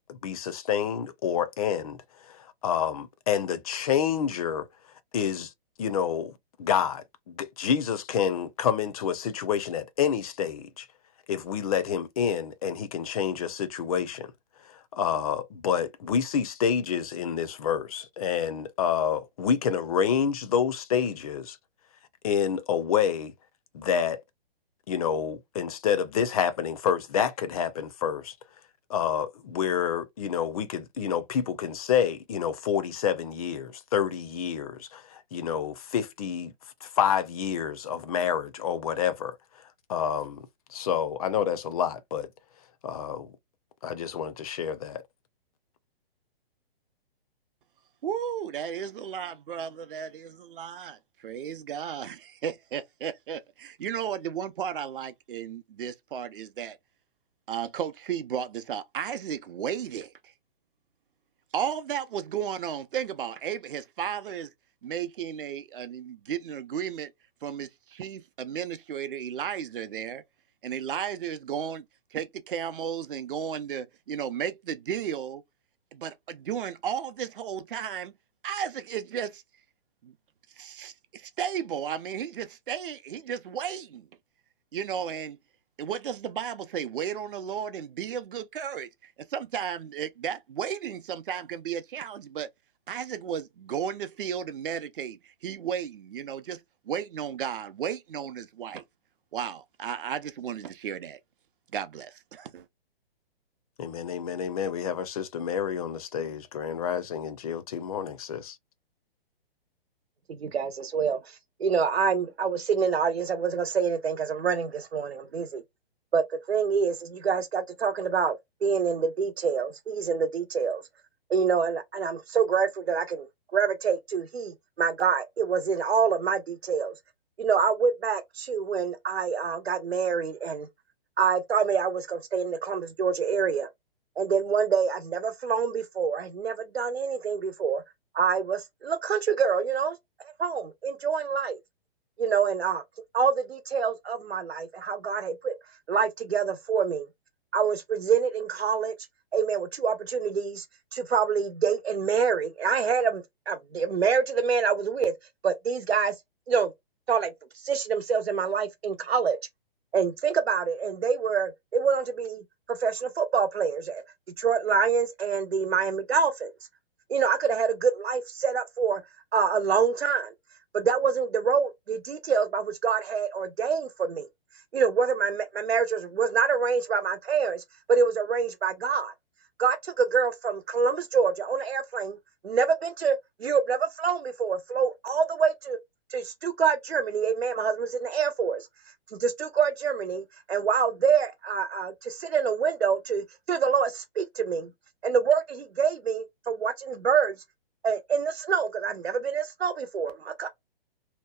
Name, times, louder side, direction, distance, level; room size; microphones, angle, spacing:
voice 1, 0.0-4.7 5.1-5.5 5.8-10.9 11.3-14.3 14.6-21.6 22.2-23.3 23.7-24.2 24.9-28.3 28.9-36.5 36.8-39.4 39.9-42.3 42.8-43.3 43.8-45.0 103.8-108.6, left 8 dB, 40° left, 0.4 m, -28 dB
voice 2, 48.0-51.0 51.2-56.8 57.5-60.3 61.5-64.5 64.8-67.1 67.4-70.2 70.6-71.8 72.1-75.4 75.9-78.1 78.4-79.4 80.0-80.1 80.6-84.1 84.7-85.4 85.8-92.5 92.9-98.8 99.3-101.2 101.7-102.7, right 8 dB, 60° right, 0.6 m, -34 dB
voice 3, 110.3-111.2 111.6-115.6 116.1-120.8 121.3-123.3 123.5-126.9 127.4-130.7 131.2-133.7 134.2-137.8 138.1-140.0 140.4-141.6 142.2-142.8 143.1-145.5 145.9-147.1 147.5-148.9 149.3-150.6 150.9-155.1 155.4-156.1 156.5-156.7 157.1-157.3 157.6-159.4 159.9-164.0 164.4-166.5 167.1-169.0 169.3-170.3 170.7-174.3 174.7-177.6 177.9-179.1 179.6-182.2 182.4-185.8 186.1-188.7 189.1-194.7 195.0-197.3 197.8-200.5, right 6 dB, 90° right, 0.8 m, -26 dB
2.8 x 2.1 x 2.2 m
hypercardioid pair, 140°, 30 cm